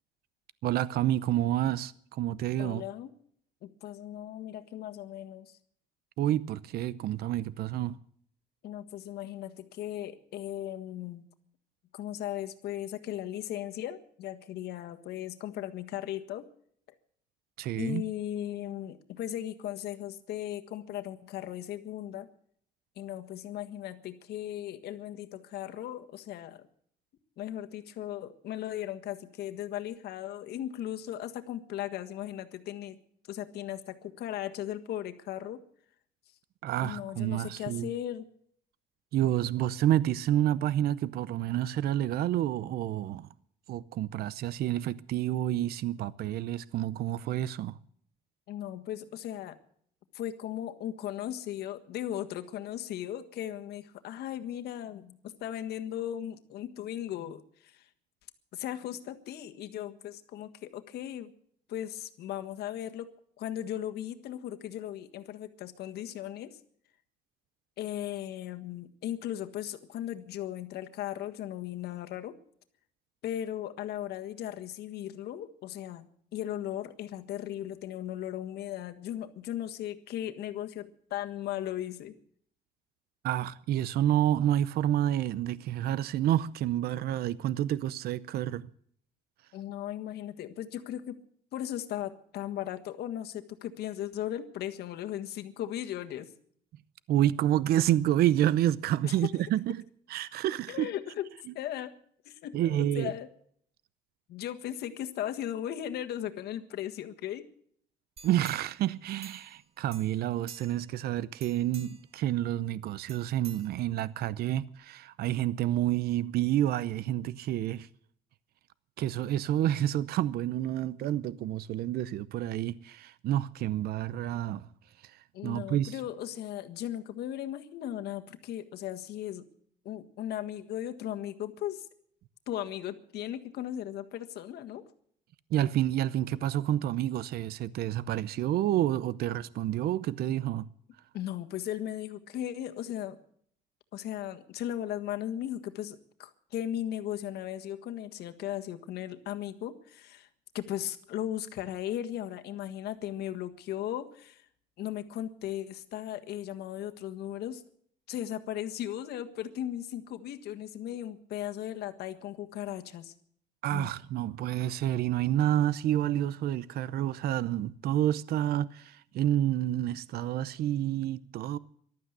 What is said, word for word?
Hola Cami, ¿cómo vas? ¿Cómo te ha ido? Hola, pues no, mira que más o menos. Uy, ¿por qué? Contame, ¿qué pasó? No, pues imagínate que, em, como sabes, pues saqué la licencia, ya quería pues comprar mi carrito Sí, y em, pues seguí consejos de comprar un carro de segunda y no, pues imagínate que el bendito carro, o sea, mejor dicho, me lo dieron casi que desvalijado, incluso hasta con plagas, imagínate, tiene, o sea, tiene hasta cucarachas el pobre carro. Y ah, no, yo no ¿cómo sé qué así? hacer. ¿Y vos, vos te metiste en una página que por lo menos era legal o, o, o compraste así en efectivo y sin papeles? ¿Cómo, cómo fue eso? No, pues, o sea, fue como un conocido de otro conocido que me dijo, ay, mira, está vendiendo un, un Twingo, se ajusta a ti. Y yo, pues, como que, ok, pues vamos a verlo. Cuando yo lo vi, te lo juro que yo lo vi en perfectas condiciones. Eh, incluso, pues, cuando yo entré al carro, yo no vi nada raro. Pero a la hora de ya recibirlo, o sea, y el olor era terrible, tenía un olor a humedad. Yo no, yo no sé qué negocio tan malo hice. Ah, y eso no, no hay forma de, de quejarse. No, qué embarrada. ¿Y cuánto te costó de carro? No, imagínate, pues yo creo que por eso estaba tan barato, o no sé tú qué piensas sobre el precio, me lo dejó en cinco billones. Uy, ¿cómo que cinco billones, Camila? O sea, o Eh, sea, yo pensé que estaba siendo muy generoso con el precio, ¿ok? Camila, vos tenés que saber que en, que en los negocios en, en la calle hay gente muy viva y hay gente que, que eso, eso, eso tan bueno no dan tanto como suelen decir por ahí. No, que embarra. No, No, pues, pero, o sea, yo nunca me hubiera imaginado nada porque, o sea, si es un, un amigo de otro amigo, pues tu amigo tiene que conocer a esa persona, ¿no? y al fin, y al fin, ¿qué pasó con tu amigo? ¿Se, se te desapareció o, o te respondió o qué te dijo? No, pues él me dijo que, o sea, o sea, se lavó las manos y me dijo que pues que mi negocio no había sido con él, sino que había sido con el amigo, que pues lo buscara él y ahora imagínate, me bloqueó, no me contesta, he llamado de otros números, se desapareció, o sea, perdí mis cinco billones y me dio un pedazo de lata ahí con cucarachas. No, Ah, no puede ser, y no hay nada así valioso del carro, o sea, todo está en estado así, todo.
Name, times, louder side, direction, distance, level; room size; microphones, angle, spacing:
voice 1, 0.6-2.8 6.2-8.0 17.6-18.0 36.6-37.9 39.1-43.3 43.7-47.8 83.2-88.7 97.1-99.8 100.1-100.9 102.5-103.1 108.2-117.9 119.0-124.7 125.0-126.0 135.5-140.7 163.6-171.6, right 12 dB, 65° right, 0.6 m, -29 dB
voice 2, 2.6-3.1 3.6-5.6 8.6-11.3 11.9-16.4 17.8-22.3 23.0-26.7 27.4-33.0 33.3-35.6 36.8-38.2 48.5-49.6 50.1-57.8 58.5-61.3 61.7-63.1 63.4-66.6 67.8-72.3 73.2-82.1 89.5-91.2 91.5-96.3 99.0-99.3 100.7-101.3 101.5-101.9 102.2-103.3 104.3-107.5 125.3-129.4 129.8-131.9 132.5-134.8 141.1-143.2 143.9-150.3 150.5-154.4 154.8-157.6 158.1-163.1 163.7-163.9, left 11 dB, 75° left, 1.6 m, -37 dB
sound 1, 108.2-109.6 109.9-111.0 111.4-112.2 113.1-114.2 114.7-114.8, right 6 dB, 35° right, 1.8 m, -51 dB
14.5 x 12.5 x 8.1 m
cardioid pair, 110°, 17 cm